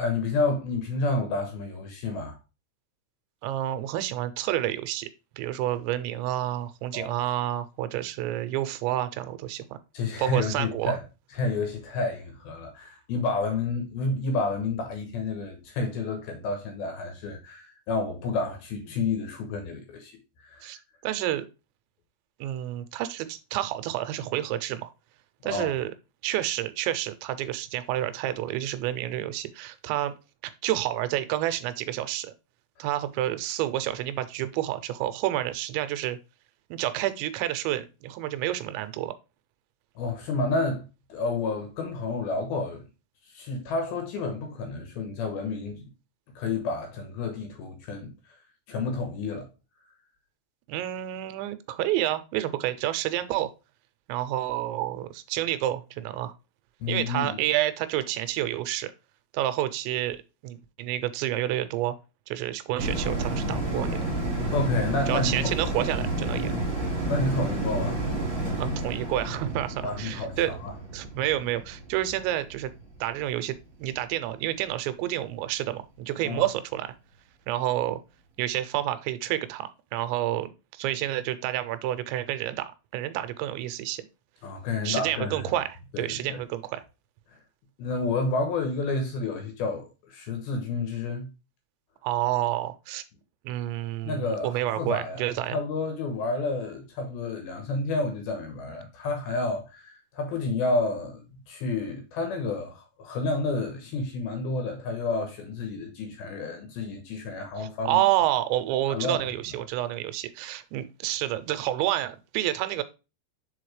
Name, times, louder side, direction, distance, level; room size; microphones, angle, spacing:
voice 1, 0.0-2.4 6.9-7.1 9.9-11.0 11.4-20.2 20.4-20.7 25.4-25.7 40.0-40.8 41.1-42.8 43.3-45.8 46.4-48.1 48.7-49.5 56.8-57.4 64.5-65.5 67.1-68.0 69.8-70.7 76.2-76.4 84.4-85.4 85.9-86.4 87.8-91.3 94.0-108.0 108.9-109.3, left 3 dB, 70° left, 2.6 m, -30 dB
voice 2, 3.4-5.1 5.4-9.7 10.2-11.0 20.6-21.5 22.4-24.9 25.4-25.9 26.2-30.1 30.4-32.3 32.8-36.2 36.7-39.1 50.7-53.5 54.1-56.3 56.9-58.9 59.3-62.0 62.3-64.0 65.1-66.5 68.6-70.6 70.9-72.7 73.0-77.0 77.5-78.0 78.4-84.1 84.8-86.8 92.0-93.0 93.4-95.6 107.6-112.8, right 13 dB, 85° right, 2.9 m, -29 dB
sound 1, 62.8-73.5 73.9-74.0, right 1 dB, 35° right, 2.6 m, -30 dB
6.9 x 4.3 x 3.2 m
omnidirectional pair, 5.2 m